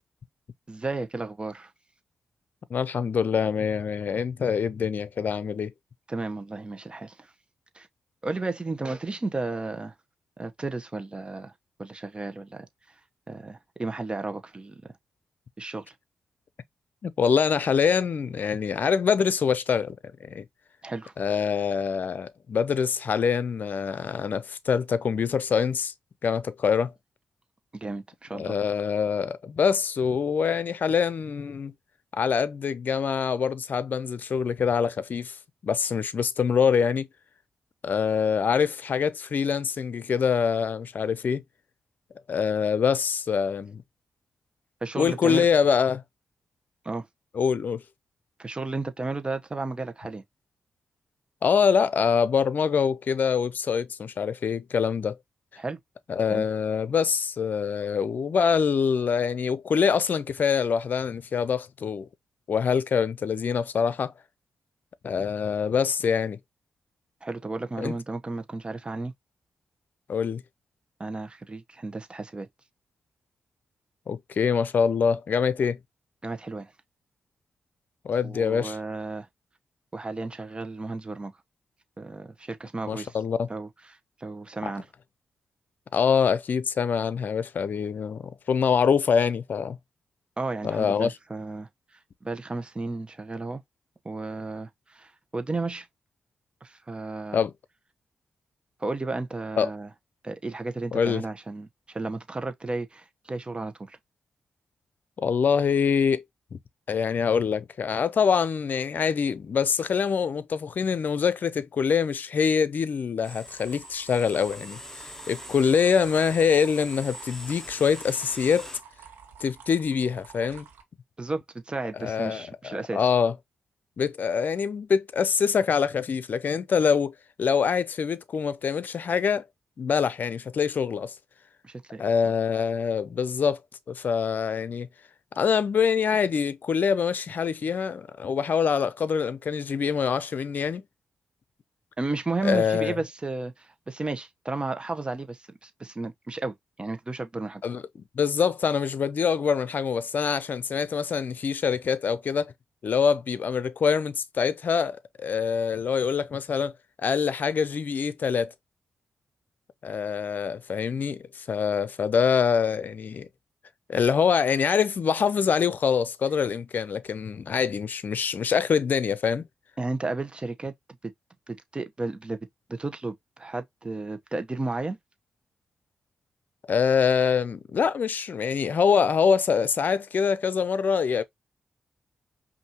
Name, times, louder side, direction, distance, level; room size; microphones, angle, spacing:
voice 1, 0.7-1.7 6.1-7.3 7.7-7.9 8.2-9.9 10.4-11.5 11.8-12.7 13.3-14.9 15.6-15.9 20.8-21.1 27.7-28.6 44.8-45.5 46.8-47.1 48.4-50.2 55.6-55.8 56.3-56.4 67.2-69.1 71.0-72.5 76.2-76.7 78.2-79.3 79.9-81.3 82.0-83.2 83.5-84.9 90.4-93.6 94.0-95.9 96.6-97.4 98.8-99.9 100.2-104.0 121.2-123.0 131.6-132.0 142.0-147.6 169.8-170.7 171.0-171.1 171.5-172.4 172.7-175.0, right 3 dB, 30° right, 1.0 m, -33 dB
voice 2, 2.7-5.7 17.0-20.0 20.2-20.4 21.2-25.9 26.2-26.9 28.4-31.7 32.1-35.4 35.6-37.1 37.8-41.4 42.3-43.8 45.0-46.0 47.3-47.8 51.4-55.2 56.1-62.1 62.5-64.1 65.0-66.4 67.8-67.9 70.1-70.4 74.1-75.8 78.0-78.8 82.9-83.5 85.9-89.8 90.6-91.1 97.3-97.5 99.6-99.7 100.9-101.2 105.2-106.2 106.5-106.6 106.9-114.8 115.3-118.7 119.4-120.7 122.0-123.3 124.0-129.4 129.8-131.1 132.0-133.6 133.9-134.9 135.4-140.8 142.4-143.0 147.6-147.8 148.2-152.5 152.8-156.7 157.0-158.5 159.8-163.3 163.9-169.4 176.7-181.2, left 6 dB, 60° left, 0.6 m, -25 dB
sound 1, 113.2-118.8, left 1 dB, 10° left, 0.8 m, -43 dB
sound 2, 113.5-120.8, right 7 dB, 80° right, 1.1 m, -50 dB
5.4 x 2.7 x 2.9 m
supercardioid pair, 45°, 3 cm